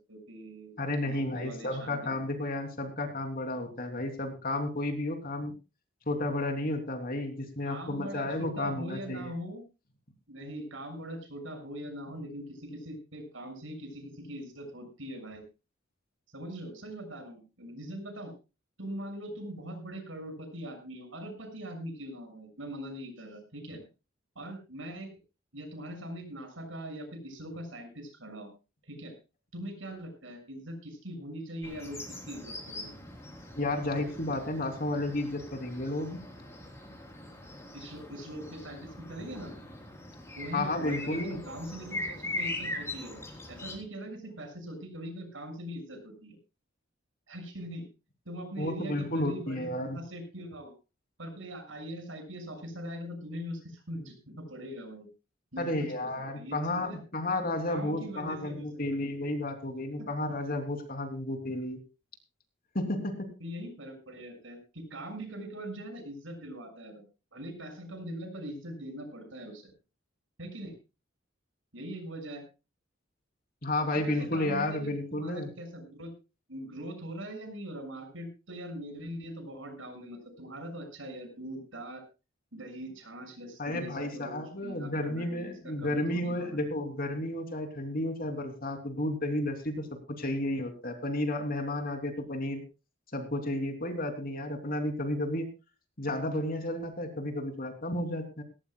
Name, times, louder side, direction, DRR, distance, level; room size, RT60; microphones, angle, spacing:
voice 1, 0.1-0.7 1.0-2.3 7.6-9.6 10.3-15.4 16.3-18.3 18.8-23.8 24.3-25.1 25.5-28.5 28.9-29.2 29.5-32.9 37.7-39.5 40.3-41.2 41.4-46.3 47.3-47.9 48.2-50.7 51.2-55.1 55.5-56.1 56.3-57.0 57.7-58.7 60.0-60.1 63.4-67.0 67.3-69.7 70.4-70.8 71.7-72.4 73.9-76.1 76.5-82.0 82.5-86.6, right 1 dB, 80° right, 4 dB, 6.6 m, -41 dB
voice 2, 0.8-5.5 6.1-9.3 33.6-36.2 40.5-41.4 48.6-50.0 55.6-61.8 62.7-63.3 73.6-75.5 83.6-89.9 90.2-92.6 93.1-95.5 96.0-98.4, left 1 dB, 50° left, 5 dB, 3.2 m, -32 dB
sound 1, 31.6-43.8, left 2 dB, 15° left, 3.8 m, -41 dB
18.5 x 18.0 x 2.3 m, 0.30 s
head